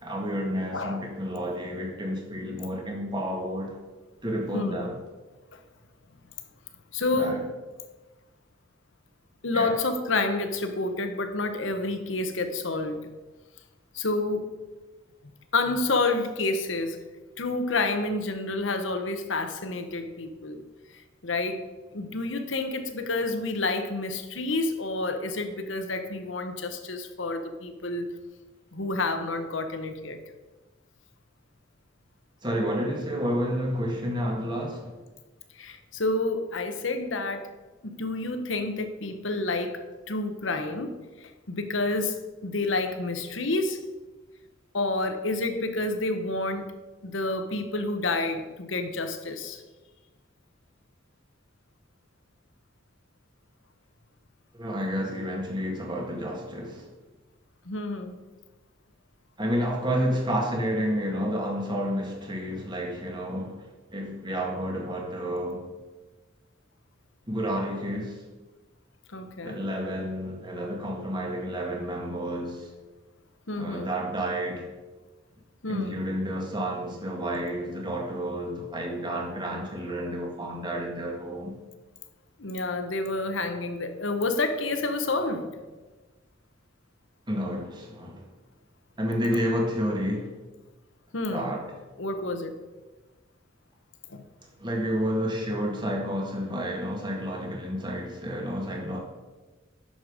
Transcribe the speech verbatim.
awareness and technology, victims feel more empowered to report Hmm. them. That, So yeah. lots of crime gets reported, but not every case gets solved. So unsolved cases, true crime in general has always fascinated people, right? Do you think it's because we like mysteries, or is it because that we want justice for the people who have not gotten it yet? Sorry, what did you say? What was the question at last? So I said that, do you think that people like true crime because they like mysteries, or is it because they want the people who died to get justice? No, I guess eventually it's about the justice. I mean, of course, it's fascinating, you know, the unsolved mysteries, like, you know, if we have heard about the Burani case, the Okay. eleven, you know, the compromising eleven members uh, that died, including their sons, their wives, the daughters, the five grand grandchildren, they were found dead in their home. Yeah, they were hanging there. Uh, was that case ever solved? No, it's not. I mean, they gave a theory that, What was it? like, it was a shared psychosis by, you know, psychological insights, you know, psycholo-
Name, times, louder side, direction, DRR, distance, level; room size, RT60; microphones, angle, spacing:
voice 1, 0.0-3.8 4.2-4.9 7.1-7.4 9.5-9.8 32.4-34.9 54.5-56.9 59.4-65.7 67.3-68.2 69.4-72.7 73.6-74.7 75.7-81.5 87.3-88.3 89.0-90.3 91.3-91.6 94.6-99.0, equal, 25° right, 0 dB, 1.9 m, -30 dB
voice 2, 4.5-4.9 6.9-7.5 9.4-13.0 13.9-14.5 15.5-17.0 17.4-20.6 21.2-21.6 21.9-28.0 28.7-30.2 35.6-37.5 37.8-39.8 40.1-40.9 41.2-43.8 44.7-46.7 47.0-49.6 57.6-58.1 69.1-69.6 73.5-73.9 75.6-76.0 82.4-85.5 91.1-91.5 92.0-92.5 94.1-94.2, left 2 dB, 75° left, 7 dB, 1.1 m, -29 dB
10.5 x 6.8 x 5.1 m, 1.2 s
head